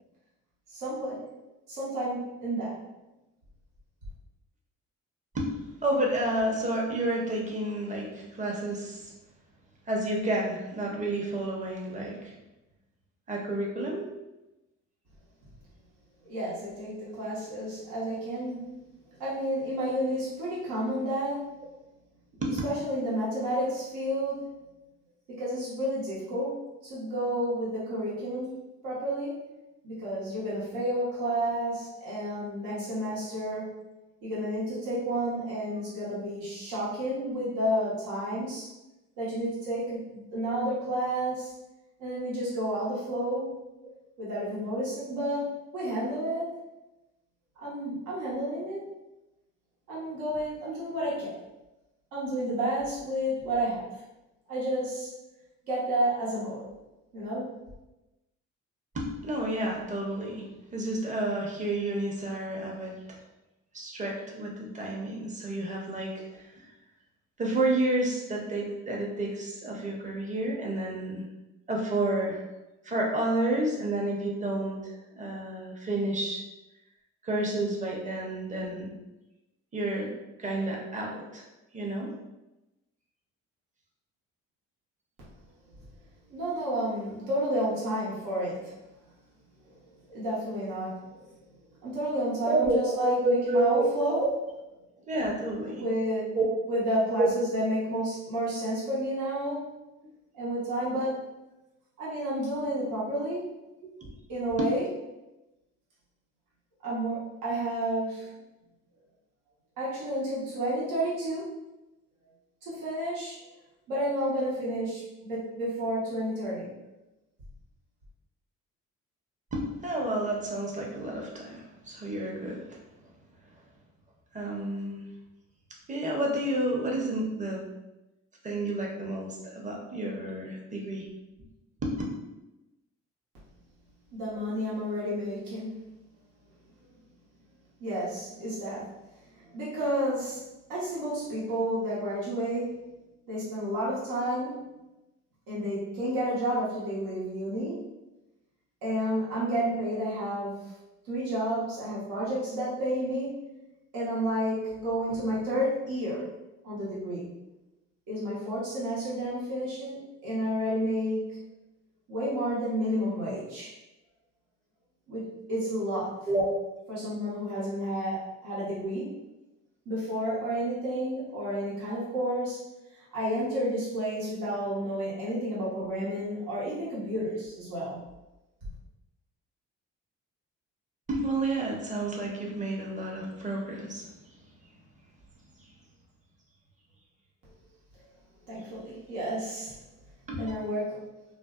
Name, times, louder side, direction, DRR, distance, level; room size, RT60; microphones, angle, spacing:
voice 1, 0.7-1.3 1.7-2.8 16.2-18.6 19.2-21.6 22.6-24.4 25.3-28.5 28.8-29.4 29.8-33.7 34.2-38.7 39.2-41.5 42.0-43.6 44.2-46.5 47.6-48.9 49.9-51.3 52.1-53.9 54.5-55.1 55.7-56.7 57.1-57.5 86.3-88.8 89.7-89.8 90.1-91.4 91.8-94.2 95.8-96.3 96.7-99.7 100.3-101.2 102.0-103.5 104.3-104.8 106.8-108.3 109.8-111.5 112.6-113.4 113.9-116.7 134.1-135.7 137.8-138.9 139.3-140.4 140.7-142.8 143.3-144.6 145.5-147.8 148.8-150.7 151.0-153.3 153.9-156.3 156.6-157.3 158.1-161.3 162.1-163.7 165.1-166.1 166.9-169.1 169.9-172.6 173.1-178.0 178.6-178.7 188.5-189.8 190.4-191.1, right 1 dB, 90° right, -8 dB, 0.9 m, -31 dB
voice 2, 5.8-9.1 9.9-12.3 13.3-14.1 22.4-22.5 58.9-60.4 60.7-63.2 63.7-66.7 67.4-71.2 71.7-72.4 72.8-76.4 77.2-78.9 79.7-80.1 80.4-81.5 81.7-82.1 92.5-93.6 94.1-94.3 95.1-95.8 96.3-96.5 97.2-97.3 104.6-104.7 119.5-122.8 124.3-125.0 125.9-127.7 128.4-131.1 131.8-132.0 165.6-165.7 166.3-166.5 181.1-184.1 190.3-190.5, right 1 dB, 25° right, -1 dB, 0.6 m, -30 dB
2.5 x 2.0 x 2.4 m, 0.98 s
cardioid pair, 90°, 30 cm